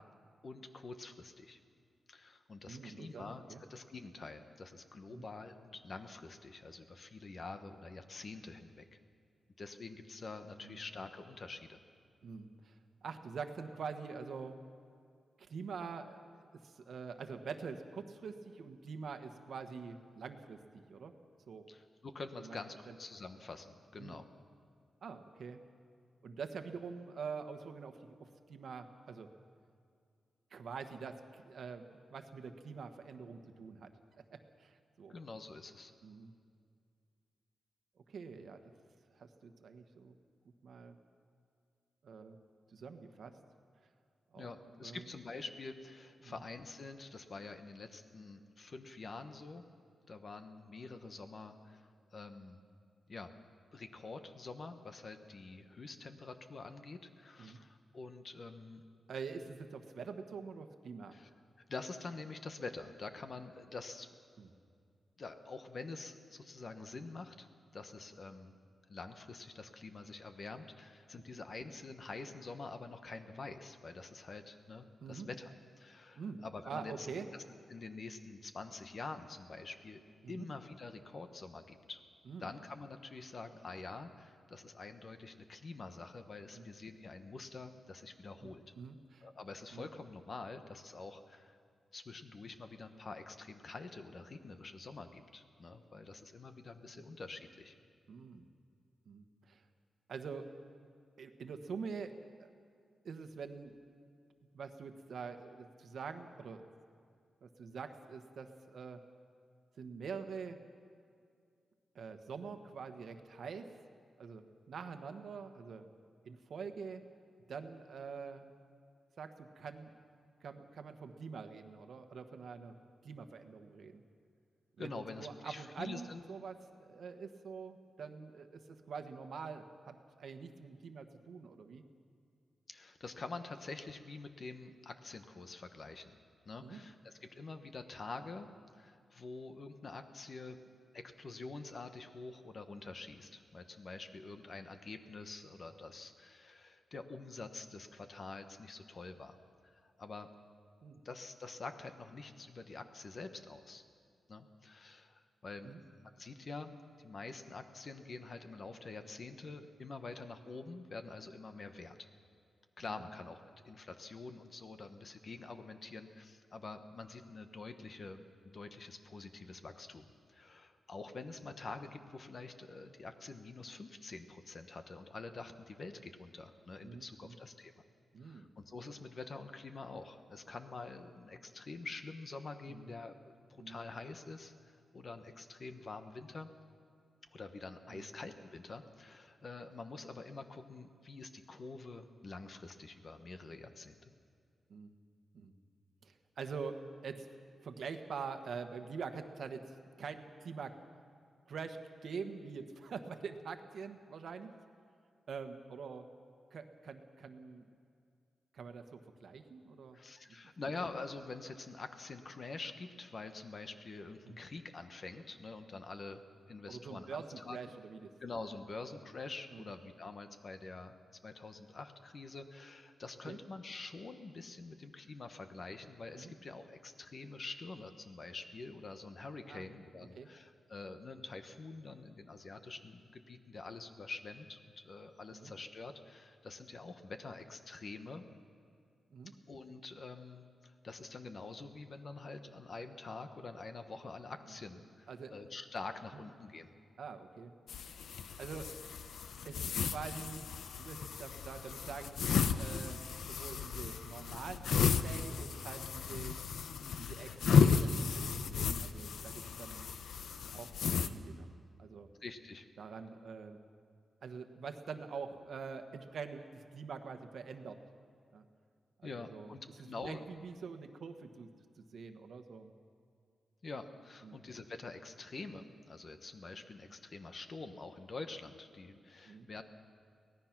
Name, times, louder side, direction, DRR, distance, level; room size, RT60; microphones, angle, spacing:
voice 1, 0.4-1.6 2.1-3.4 3.7-9.0 9.6-11.8 21.7-24.3 35.1-35.9 44.4-49.6 50.1-52.6 53.1-53.3 53.7-58.8 61.1-61.3 61.7-64.1 65.2-67.5 67.7-68.6 68.9-77.1 77.3-77.4 77.7-80.0 80.3-82.0 82.4-88.7 89.2-91.6 91.9-97.8 124.8-126.2 132.7-136.1 136.4-138.5 138.7-140.6 140.9-149.4 149.6-150.3 151.0-153.8 154.3-155.7 156.0-162.1 162.8-168.2 168.5-177.7 178.2-183.2 183.5-186.5 187.3-194.1 209.9-216.2 216.5-217.6 218.2-220.9 221.2-238.3 239.5-246.7 262.2-262.7 269.0-270.2 273.6-279.6, left 3 dB, 40° left, 8 dB, 1.1 m, -47 dB
voice 2, 2.7-3.6 5.1-5.3 10.6-10.8 12.2-12.8 13.0-14.6 15.4-21.1 21.5-21.6 22.4-22.6 22.9-23.0 24.0-24.1 25.0-25.6 26.2-29.3 30.5-31.8 32.1-33.9 34.3-35.1 36.0-36.3 38.1-38.6 39.1-40.1 40.6-41.0 42.0-42.4 42.7-43.3 44.3-44.5 44.8-45.1 46.2-46.4 57.4-57.6 59.1-61.2 64.4-64.5 75.0-75.3 76.2-77.3 80.2-80.5 82.3-82.5 86.5-86.6 88.4-89.3 89.7-89.9 98.1-98.5 99.0-99.6 100.1-100.5 101.2-102.1 102.4-102.5 103.0-103.8 104.5-106.7 107.4-109.0 109.8-110.6 111.9-113.7 114.2-115.8 116.2-117.0 117.5-118.5 119.2-120.0 120.4-122.8 123.0-124.0 124.8-131.8 136.6-136.8 150.8-151.0 155.6-155.8 163.0-163.1 176.8-177.4 178.1-178.5 182.7-182.9 183.6-183.8 187.9-188.1 194.7-194.9 195.3-195.5 196.0-197.3 197.6-199.7 200.0-200.8 201.5-204.5 205.3-206.1 206.5-207.7 208.5-210.0 214.3-214.4 216.7-218.1 219.5-219.6 223.2-223.4 226.2-226.3 229.5-229.7 230.1-230.3 235.3-235.5 239.1-239.3 245.1-245.3 247.0-247.5 248.4-248.7 249.4-250.5 250.8-253.0 253.3-256.4 257.0-259.9 260.5-261.5 261.8-262.1 262.8-263.6 264.2-267.8 268.3-268.5 269.0-269.5 269.9-271.5 271.8-272.7 274.2-274.4 279.3-279.5, right 5 dB, 65° right, 7 dB, 1.3 m, -45 dB
sound 1, 247.7-261.1, left 6 dB, 85° left, 0.7 m, -33 dB
24.0 x 18.0 x 6.0 m, 2.2 s
wide cardioid pair, 150°, 0 cm